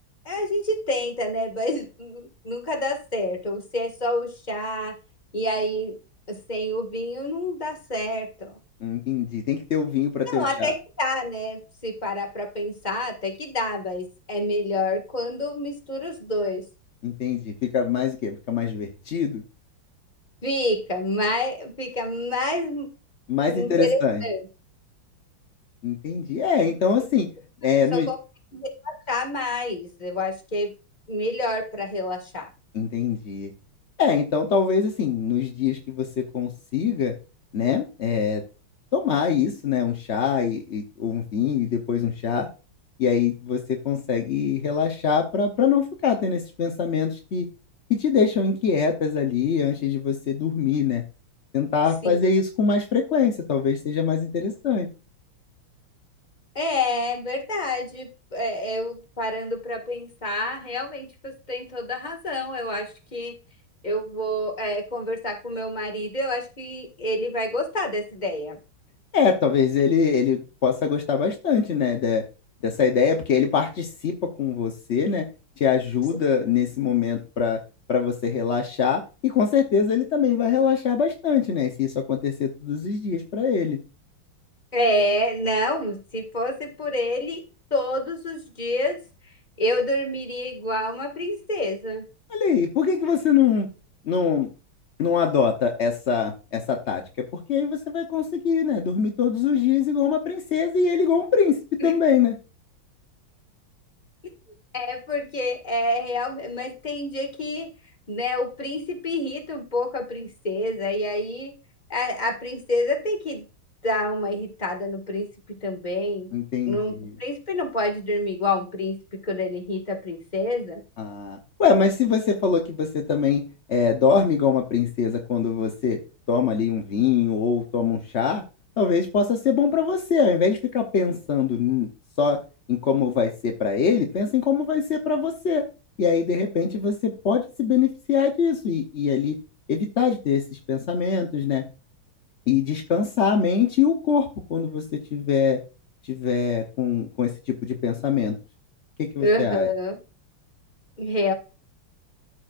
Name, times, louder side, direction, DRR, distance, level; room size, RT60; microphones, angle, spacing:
voice 1, 0.3-5.0 5.3-6.0 6.3-8.5 10.3-16.6 20.4-22.9 23.5-24.4 27.9-28.2 28.5-30.7 31.1-32.5 52.0-52.2 56.6-63.3 63.8-68.6 84.7-87.4 87.7-89.0 89.6-92.0 101.8-102.0 104.7-107.7 108.1-111.5 111.9-113.5 113.8-116.3 116.7-120.8 149.2-150.0 151.0-151.3, left 1 dB, 20° left, 2 dB, 1.8 m, -27 dB
voice 2, 8.8-10.7 17.0-19.4 23.3-24.2 25.8-27.3 27.6-28.1 32.7-33.5 34.0-37.1 37.5-38.4 38.9-42.5 43.0-47.5 47.9-51.0 51.5-54.9 69.1-72.2 72.6-75.2 75.6-77.6 77.9-83.8 92.3-93.7 94.1-94.5 95.0-102.3 116.3-117.1 121.0-123.4 123.7-126.0 126.3-128.4 128.8-131.9 132.2-132.4 132.7-135.6 136.0-139.4 139.7-141.6 142.5-145.6 146.0-148.3 149.0-149.7, left 6 dB, 60° left, 3 dB, 0.7 m, -23 dB
13.0 x 6.3 x 2.5 m, 0.32 s
omnidirectional pair, 2.3 m